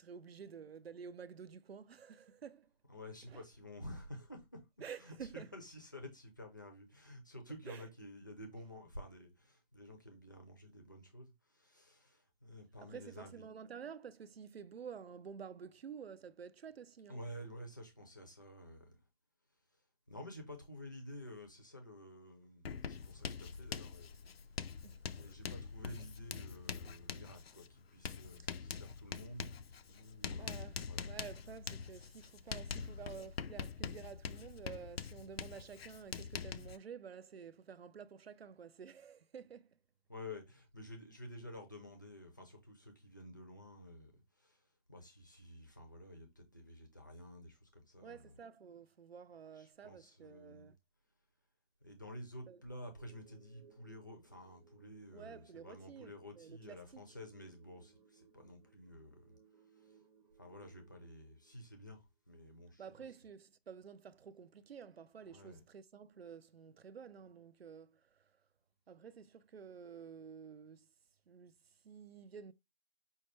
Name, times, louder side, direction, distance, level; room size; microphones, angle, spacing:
voice 1, 0.0-2.7 3.3-3.4 4.8-5.5 7.7-7.9 12.8-17.2 24.8-25.0 30.4-39.7 48.0-50.8 52.5-52.6 55.1-57.0 62.8-68.2 68.9-70.9 71.3-71.6 71.8-72.5, right 7 dB, 75° right, 0.6 m, -51 dB
voice 2, 2.9-4.6 5.0-13.5 17.1-19.0 20.1-24.3 24.7-24.8 25.1-29.5 29.8-31.1 40.1-48.4 49.5-50.7 51.8-59.4 59.7-60.0 60.4-63.2 65.2-65.6, left 1 dB, 20° left, 0.5 m, -51 dB
Writing, 22.6-36.8, left 6 dB, 75° left, 0.5 m, -44 dB
sound 1, 53.0-62.0, right 6 dB, 25° right, 1.0 m, -66 dB
5.4 x 2.2 x 3.1 m
hypercardioid pair, 165°, 31 cm